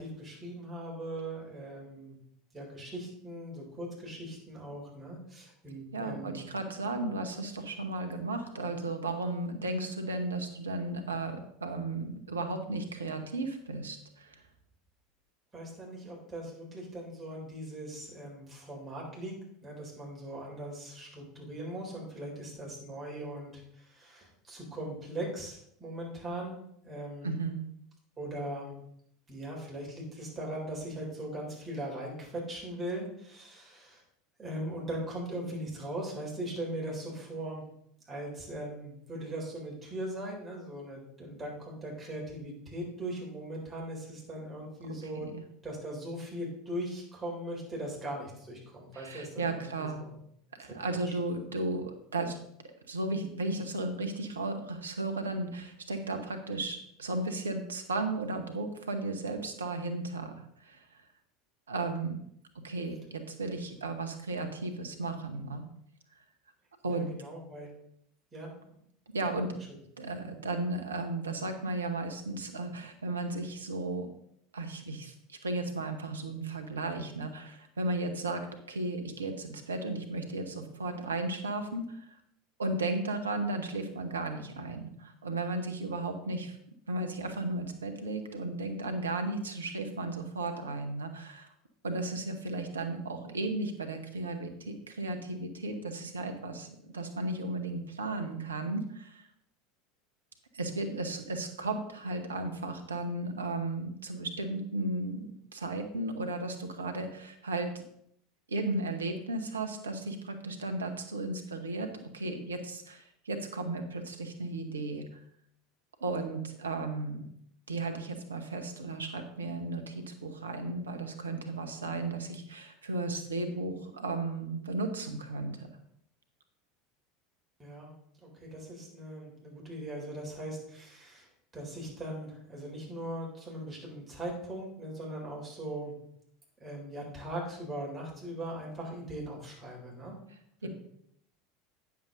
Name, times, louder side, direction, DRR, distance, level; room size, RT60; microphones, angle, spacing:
voice 1, 0.0-2.2 2.5-6.5 15.5-19.3 19.6-27.4 28.2-28.7 29.3-34.0 34.4-37.6 38.1-45.3 45.6-50.1 50.7-50.8 51.1-51.2 63.6-63.8 66.8-67.7 68.3-68.5 127.6-127.9 128.2-131.3 131.5-135.9 136.6-140.2 140.6-140.7, right 1 dB, 20° right, -2 dB, 3.9 m, -40 dB
voice 2, 5.9-14.4 27.2-27.6 45.1-45.4 48.9-50.0 50.6-52.4 52.9-60.8 61.7-62.2 62.6-65.6 66.8-67.1 69.1-69.6 70.0-74.1 74.5-82.1 82.6-86.6 86.9-91.5 91.8-96.7 96.9-99.2 100.5-107.7 108.5-115.0 116.0-117.2 117.7-125.6 140.6-140.7, right 2 dB, 80° right, 6 dB, 1.0 m, -35 dB
8.8 x 7.2 x 3.8 m, 0.71 s
figure-of-eight pair, 75°, 0 cm